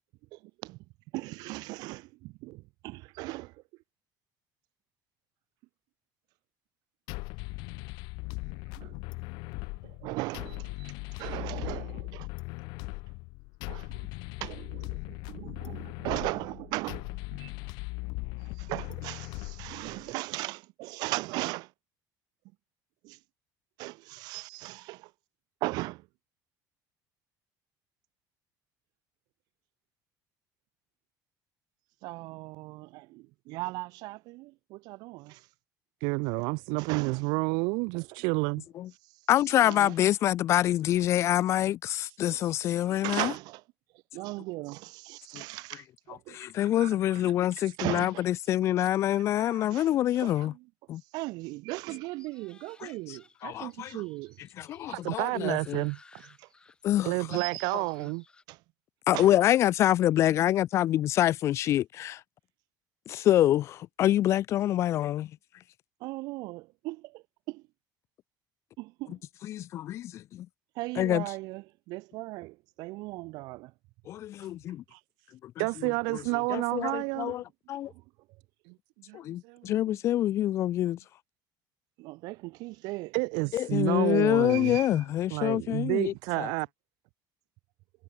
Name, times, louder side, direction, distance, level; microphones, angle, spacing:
voice 1, 0.3-0.8 1.1-3.6 8.5-9.0 9.8-12.3 13.7-14.1 14.4-17.5 18.4-21.7 23.0-23.2 23.8-25.1 25.6-26.1 32.0-35.5 36.8-37.2 37.9-38.1 39.0-39.2 39.5-40.0 42.3-42.4 42.8-43.6 44.1-46.4 47.8-48.3 49.7-50.7 51.1-54.4 56.4-56.5 57.3-57.8 58.5-58.6 59.1-59.3 66.0-67.6 68.8-69.2 70.8-73.7 77.3-77.4 77.8-78.0 82.0-83.2 84.5-85.1, right 22 dB, 65° right, 1.8 m, -38 dB
sound 1, 7.1-20.1, left 26 dB, 75° left, 1.1 m, -39 dB
voice 2, 36.0-38.6 46.8-46.9 47.6-47.7 49.1-49.6 54.9-56.0 57.1-58.2 74.9-75.0 75.6-77.3 79.1-79.7 83.1-84.8 85.3-86.7, right 32 dB, 90° right, 0.4 m, -30 dB
voice 3, 39.3-43.3 45.3-45.4 46.3-50.5 50.9-51.0 53.4-54.0 54.6-55.9 56.8-57.4 57.7-57.8 59.1-62.2 63.1-65.3 69.5-70.5 71.0-71.2 74.1-74.8 75.4-77.9 79.1-81.0 83.5-86.5, left 13 dB, 40° left, 0.6 m, -26 dB
Chikens birds and a broken rooster Kauai, 52.2-58.4, left 3 dB, 10° left, 2.8 m, -59 dB
cardioid pair, 175°, 8 cm